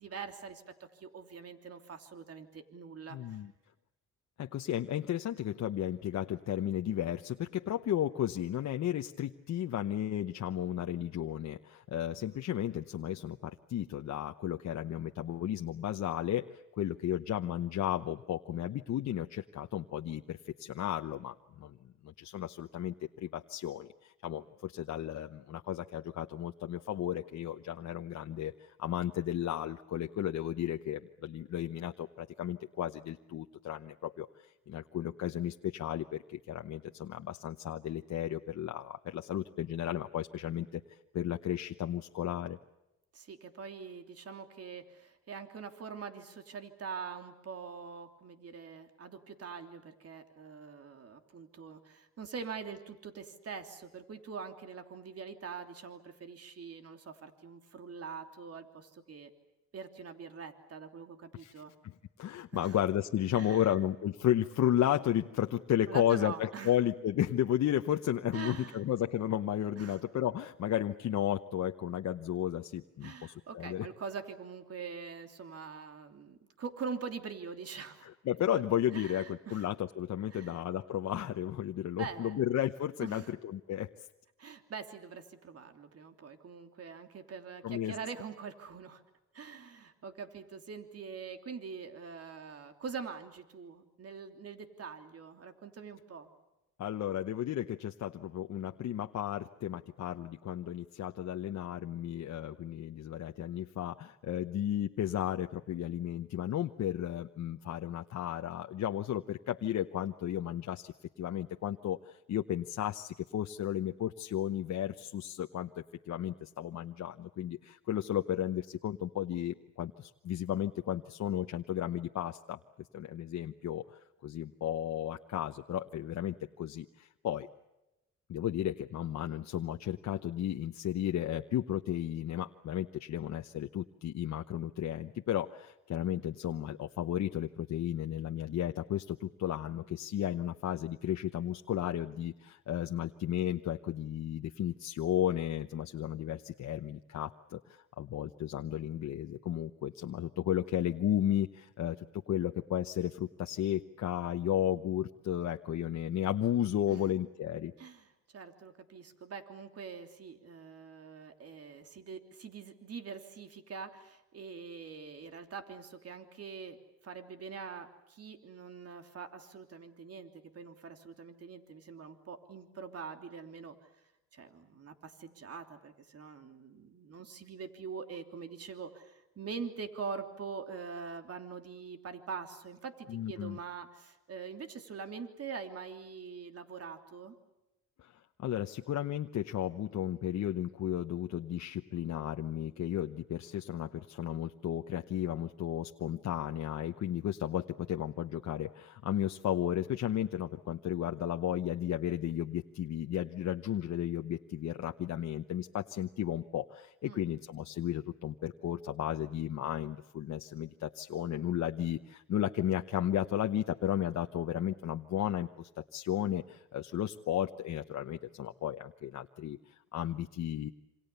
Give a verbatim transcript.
diversa rispetto a chi ovviamente non fa assolutamente nulla. Mh. Ecco sì, è è interessante che tu abbia impiegato il termine diverso, perché proprio così, non è né restrittiva né diciamo una religione. Ehm, semplicemente insomma io sono partito da quello che era il mio metabolismo basale, quello che io già mangiavo un po' come abitudine, ho cercato un po' di perfezionarlo, ma non non ci sono assolutamente privazioni. Diciamo forse dal una cosa che ha giocato molto a mio favore è che io già non ero un grande amante dell'alcol e quello devo dire che l'ho li l'ho eliminato praticamente quasi del tutto, tranne proprio in alcune occasioni speciali perché chiaramente insomma è abbastanza deleterio per la per la salute in generale, ma poi specialmente per la crescita muscolare. Sì, che poi diciamo che è anche una forma di socialità un po', come dire, a doppio taglio perché, ehm, appunto non sei mai del tutto te stesso, per cui tu anche nella convivialità, diciamo, preferisci, non lo so, farti un frullato al posto che berti una birretta, da quello che ho capito. Ma guarda sì, diciamo ora non il fru il frullato di tra tutte le Frullato cose no. analcoliche de devo dire forse è l'unica cosa che non ho mai ordinato, però magari un chinotto, ecco, una gazzosa sì, mhmm, può Okay, succedere. qualcosa che comunque insomma, mhmm, co con un po' di brio diciamo. Beh, però voglio dire ecco, il frullato assolutamente da da provare, voglio dire, lo lo Beh. berrei forse in altri contesti. Beh sì, dovresti provarlo prima o poi, comunque anche per chiacchierare Promesso. con qualcuno. Ho capito. Senti e quindi, uhm, cosa mangi tu nel nel dettaglio? Raccontami un po'. Allora, devo dire che c'è stato proprio una prima parte, ma ti parlo di quando ho iniziato ad allenarmi, ehm, quindi di svariati anni fa, ehm, di pesare proprio gli alimenti, ma non per, mhmm, fare una tara, diciamo solo per capire quanto io mangiassi effettivamente, quanto io pensassi che fossero le mie porzioni versus quanto effettivamente stavo mangiando. Quindi quello solo per rendersi conto un po' di quanto s visivamente quanti sono cento grammi di pasta. Questo è un è un esempio così un po' a caso, però è veramente è così. Poi devo dire che man mano, insomma, ho cercato di inserire, ehm, più proteine, ma veramente ci devono essere tutti i macronutrienti, però chiaramente, insomma, ho favorito le proteine nella mia dieta, questo tutto l'anno, che sia in una fase di crescita muscolare o di, ehm, smaltimento, ecco, di definizione, insomma si usano diversi termini, cut a volte usando l'inglese. Comunque, insomma, tutto quello che è legumi, ehm, tutto quello che può essere frutta secca, yogurt, ecco io ne ne abuso volentieri. Certo, lo capisco. Beh, comunque sì, uhm, ehm, si de si dis diversifica e in realtà penso che anche farebbe bene a chi non fa assolutamente niente, che poi non fare assolutamente niente mi sembra un po' improbabile, almeno cioè una passeggiata, perché se no non non si vive più e come dicevo mente e corpo, uhm, vanno di pari passo. Infatti ti chiedo, Mh-mh. ma, uhm, invece sulla mente hai mai lavorato? Allora, sicuramente c'ho avuto un periodo in cui ho dovuto disciplinarmi, che io di per sé sono una persona molto creativa, molto spontanea e quindi questo a volte poteva un po' giocare a mio sfavore, specialmente, no, per quanto riguarda la voglia di avere degli obiettivi, di agg raggiungere degli obiettivi rapidamente, mi spazientivo un po'. E Mh. quindi insomma ho seguito tutto un percorso a base di mindfulness, meditazione, nulla di nulla che mi ha cambiato la vita, però mi ha dato veramente una buona impostazione, ehm, sullo sport e naturalmente insomma poi anche in altri ambiti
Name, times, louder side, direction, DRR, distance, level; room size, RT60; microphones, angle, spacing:
voice 1, 0.0-3.4 43.1-59.3 59.7-61.7 62.5-62.8 63.3-63.7 65.9-66.7 68.3-68.8 69.8-70.0 73.0-78.1 78.5-78.6 78.9-79.7 80.3-80.6 82.0-82.4 83.0-83.3 84.4-89.0 89.3-96.3 156.9-157.1 157.8-158.1 158.3-166.8 167.0-173.9 174.3-187.3 207.0-207.2, right 6 dB, 55° right, 7 dB, 3.1 m, -44 dB
voice 2, 3.1-3.5 4.4-21.7 22.0-42.6 61.4-61.5 61.8-73.9 78.0-84.1 87.6-87.9 96.8-122.6 122.9-127.5 128.3-157.7 183.1-183.6 188.0-188.1 188.4-220.7, left 11 dB, 65° left, 5 dB, 1.0 m, -34 dB
27.5 x 27.0 x 6.9 m, 0.96 s
cardioid pair, 90°, 30 cm